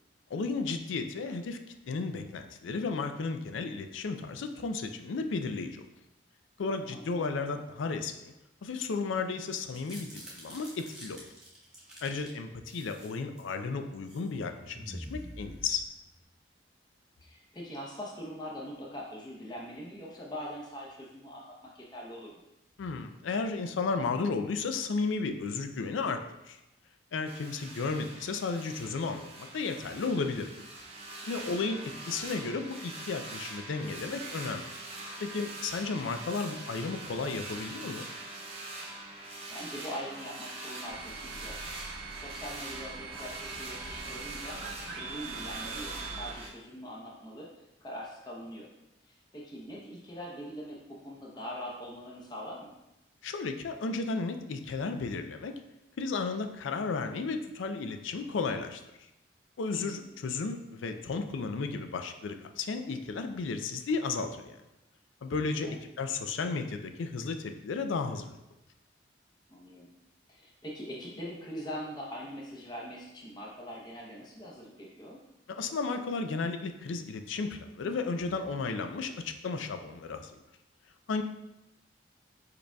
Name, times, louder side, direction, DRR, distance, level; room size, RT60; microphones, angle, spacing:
voice 1, 0.3-1.6 1.9-5.8 6.6-8.3 8.6-11.2 12.0-15.8 22.8-26.2 26.5-26.6 27.1-30.5 31.3-34.6 35.2-38.1 53.2-55.5 56.0-58.8 59.6-64.6 65.2-68.3 75.5-80.3 81.1-81.2, left 4 dB, 85° left, 7 dB, 0.4 m, -33 dB
voice 2, 6.9-7.3 17.2-22.4 31.2-31.6 35.8-36.0 39.2-41.6 41.9-44.6 45.0-47.5 47.8-48.7 49.0-52.7 59.8-60.1 65.6-65.8 69.5-69.9 70.3-75.2, equal, 20° left, -3 dB, 0.7 m, -43 dB
sound 1, 9.6-12.3 12.7-13.5 13.9-14.3 14.6-16.2, equal, 5° right, 1.0 m, -46 dB
sound 2, 27.2-46.5, right 2 dB, 30° right, 0.7 m, -43 dB
sound 3, 40.9-46.3, right 4 dB, 65° right, 0.8 m, -43 dB
4.8 x 4.7 x 2.2 m, 0.91 s
head